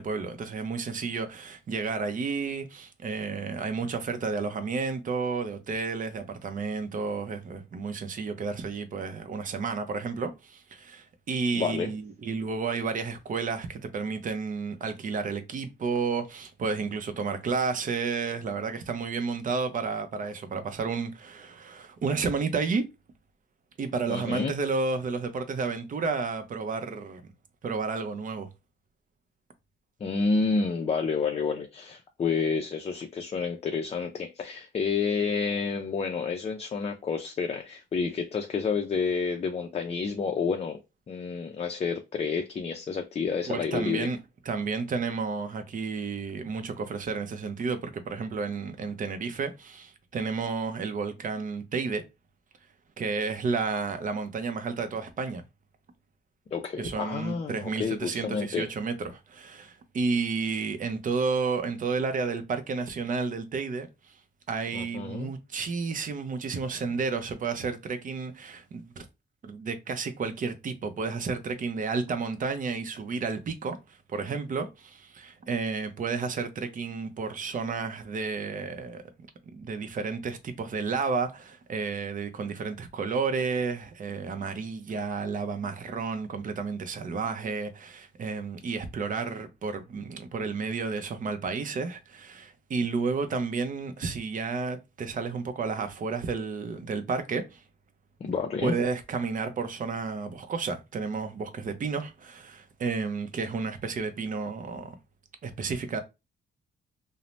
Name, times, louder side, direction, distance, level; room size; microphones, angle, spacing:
voice 1, 0.0-22.8 23.8-27.2 27.6-28.5 43.5-44.2 44.4-52.0 53.0-55.4 56.8-63.9 64.5-69.0 69.4-73.8 74.1-79.0 79.5-97.6 98.6-105.0 105.4-106.0, right 4 dB, 40° right, 0.6 m, -31 dB
voice 2, 11.5-11.9 24.1-24.5 30.0-40.8 41.1-44.1 56.5-58.7 64.7-65.3 98.2-98.7, left 5 dB, 30° left, 0.5 m, -29 dB
2.6 x 2.1 x 3.1 m
cardioid pair, 90°, 20 cm